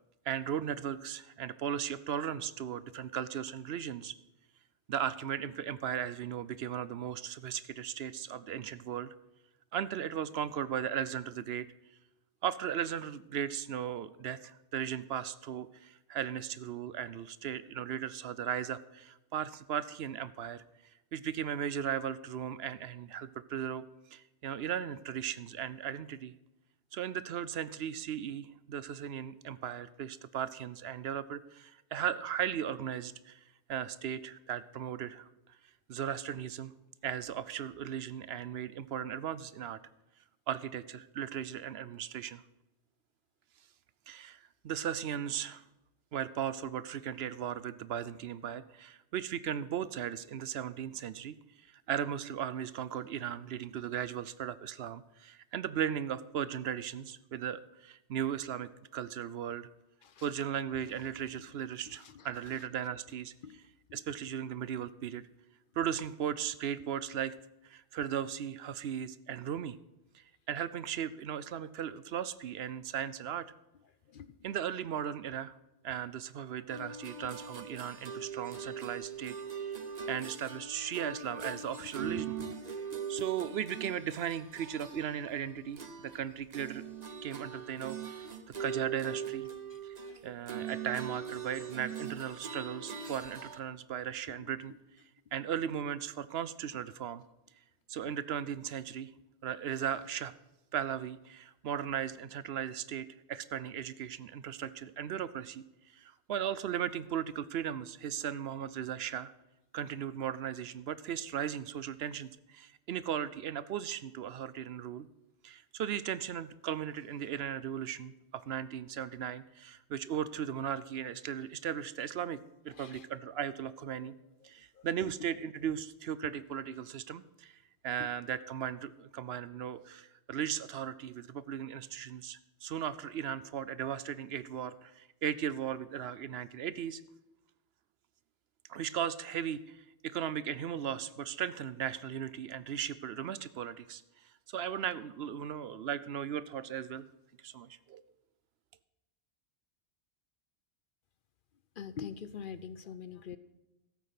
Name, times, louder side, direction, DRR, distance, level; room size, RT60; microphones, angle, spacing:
voice 1, 0.3-4.1 4.9-9.1 9.7-11.7 12.4-20.6 21.1-23.9 24.1-26.3 26.9-33.4 33.7-35.3 35.9-36.7 37.0-39.8 40.5-42.4 44.1-44.4 44.6-45.6 46.1-51.4 51.7-59.7 60.2-63.3 63.9-65.2 65.8-67.3 67.6-69.8 70.1-73.5 74.4-75.5 75.8-79.3 79.6-79.7 80.1-82.3 83.1-86.8 87.2-88.3 88.6-89.5 89.8-89.9 90.2-94.7 95.3-97.2 97.9-99.1 99.4-100.3 100.7-105.6 105.9-109.3 109.7-115.1 115.4-124.1 124.4-127.5 127.8-137.0 138.7-144.0 144.5-147.0 147.4-148.0, right 9 dB, 70° right, 16 dB, 0.8 m, -37 dB
voice 2, 60.7-61.2 61.9-62.6 63.4-63.6 63.9-64.1 66.8-66.9 74.1-74.3 78.5-78.6 81.8-82.6 82.9-83.3 88.2-88.4 89.7-89.8 90.1-90.2 94.3-94.5 98.0-98.1 122.7-123.1 124.0-124.1 124.4-125.1 125.7-125.8 126.2-126.3 128.0-128.1 151.8-153.4, left 7 dB, 55° left, 14 dB, 0.7 m, -46 dB
sound 1, 76.7-86.3 86.5-93.6, right 7 dB, 40° right, 0.9 m, -41 dB
14.0 x 8.4 x 5.8 m, 0.98 s
omnidirectional pair, 1.1 m